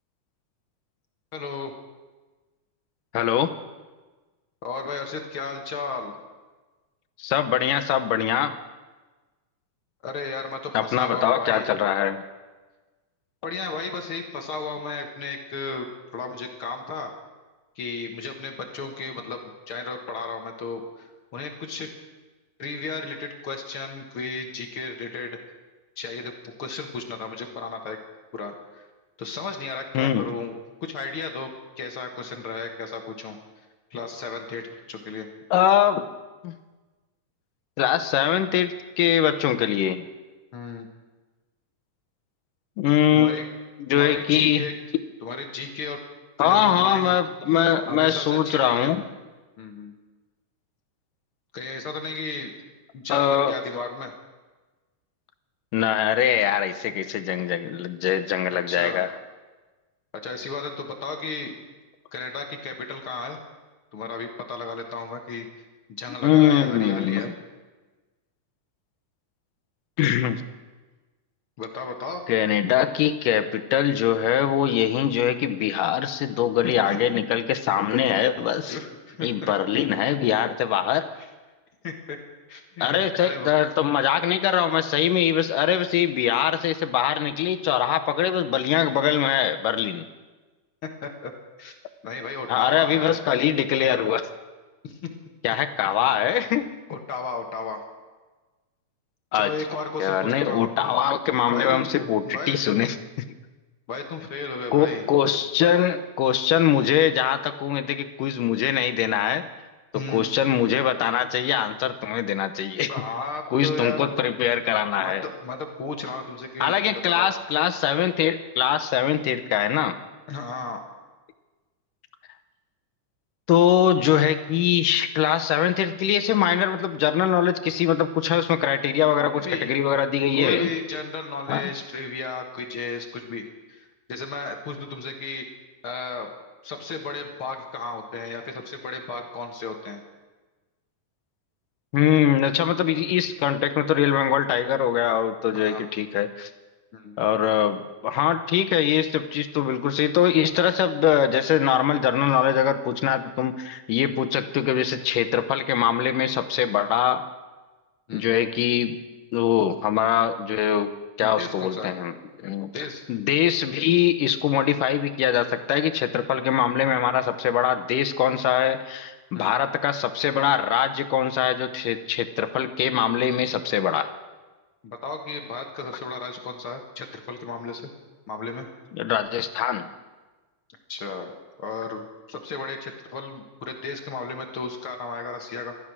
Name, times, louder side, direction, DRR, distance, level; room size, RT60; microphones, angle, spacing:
voice 1, 1.3-1.7 4.6-6.2 10.0-11.7 13.4-17.1 17.8-21.1 21.3-21.9 22.6-25.4 26.0-28.0 28.3-28.9 29.2-33.4 33.9-35.3 40.5-40.9 43.1-43.5 43.9-44.7 45.2-46.0 46.4-47.2 47.9-48.9 49.6-49.9 51.5-52.5 52.9-54.1 58.7-59.0 60.2-61.6 62.1-63.4 63.9-65.5 65.9-67.3 71.6-72.2 76.6-77.2 78.7-79.5 81.2-81.3 81.8-82.2 82.5-83.5 90.8-91.3 91.6-91.7 92.0-93.2 94.8-95.1 96.9-97.8 99.3-101.0 101.5-101.9 102.3-102.6 103.9-105.0 109.9-110.3 112.9-114.1 115.0-116.7 117.1-117.3 120.3-120.9 129.2-129.8 130.3-135.5 135.8-136.3 136.6-140.0 145.5-145.9 146.9-147.2 158.1-158.3 161.2-162.0 162.7-163.0 169.3-169.5 174.8-177.9 178.3-178.7 180.9-181.3 181.6-185.8, left 4 dB, 50° left, 4 dB, 1.9 m, -34 dB
voice 2, 3.1-3.5 7.2-8.5 10.7-12.2 29.9-30.3 35.5-36.1 36.4-36.6 37.8-40.1 42.8-43.5 43.8-44.7 46.4-49.0 53.1-53.6 55.7-59.1 66.2-67.3 70.0-70.4 72.3-78.8 79.2-81.1 82.8-90.0 92.5-94.2 95.4-96.6 99.3-99.5 100.0-103.0 104.7-109.5 109.9-112.9 113.5-115.2 116.6-120.0 123.5-130.7 131.5-131.7 141.9-146.5 147.2-157.3 158.1-159.0 159.3-160.9 161.2-162.1 162.4-174.1 178.9-179.9, left 11 dB, 90° left, 9 dB, 2.4 m, -22 dB
16.0 x 13.0 x 6.2 m, 1.2 s
omnidirectional pair, 3.7 m